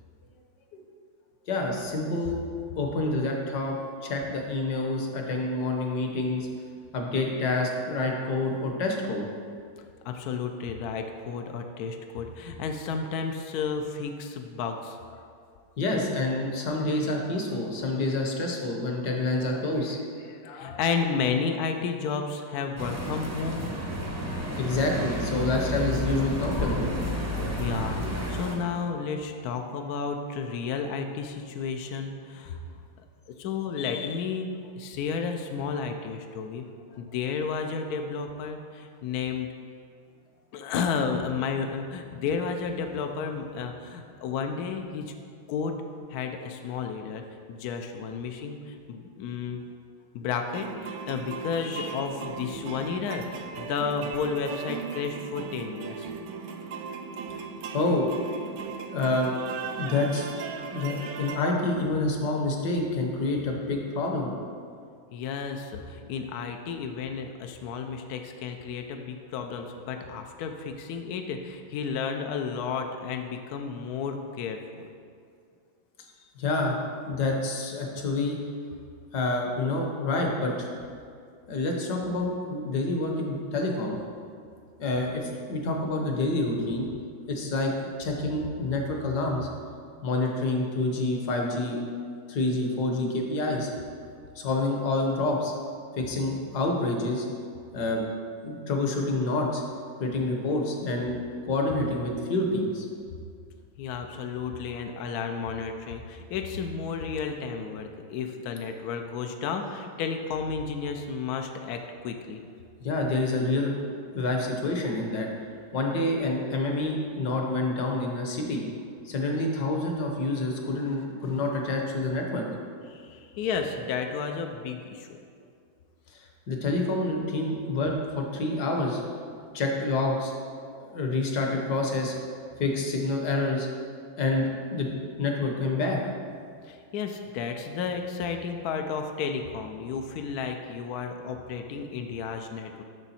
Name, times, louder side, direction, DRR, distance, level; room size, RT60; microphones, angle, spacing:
voice 1, 1.5-2.4 2.8-3.8 4.0-6.5 6.9-9.2 15.8-20.0 24.6-26.8 57.7-58.1 58.9-59.3 59.8-60.3 60.6-64.3 76.4-76.8 77.1-78.4 79.1-80.7 81.5-84.0 84.8-86.9 87.3-87.7 88.0-89.5 90.0-91.8 92.3-93.7 94.4-95.5 95.9-97.3 97.7-98.0 98.4-99.6 100.0-101.2 101.4-102.9 112.8-113.7 114.1-115.3 115.7-118.6 119.0-122.5 126.5-129.0 129.5-130.3 130.8-132.2 132.6-133.7 134.2-134.4 134.7-134.9 135.2-136.0, left 2 dB, 60° left, 1 dB, 1.4 m, -27 dB
voice 2, 10.0-15.2 17.2-17.7 19.0-19.6 19.9-20.0 20.3-23.7 27.1-36.6 37.0-39.5 40.5-45.1 45.5-45.8 46.1-47.2 47.5-49.6 50.1-56.1 65.1-74.9 103.8-112.4 121.2-121.5 122.9-125.2 136.6-142.8, left 5 dB, 80° left, 5 dB, 0.8 m, -32 dB
sound 1, 22.8-28.5, equal, 25° right, 0.3 m, -31 dB
sound 2, 50.5-61.4, right 6 dB, 85° right, 0.8 m, -37 dB
6.9 x 6.2 x 4.2 m, 2.3 s
omnidirectional pair, 2.2 m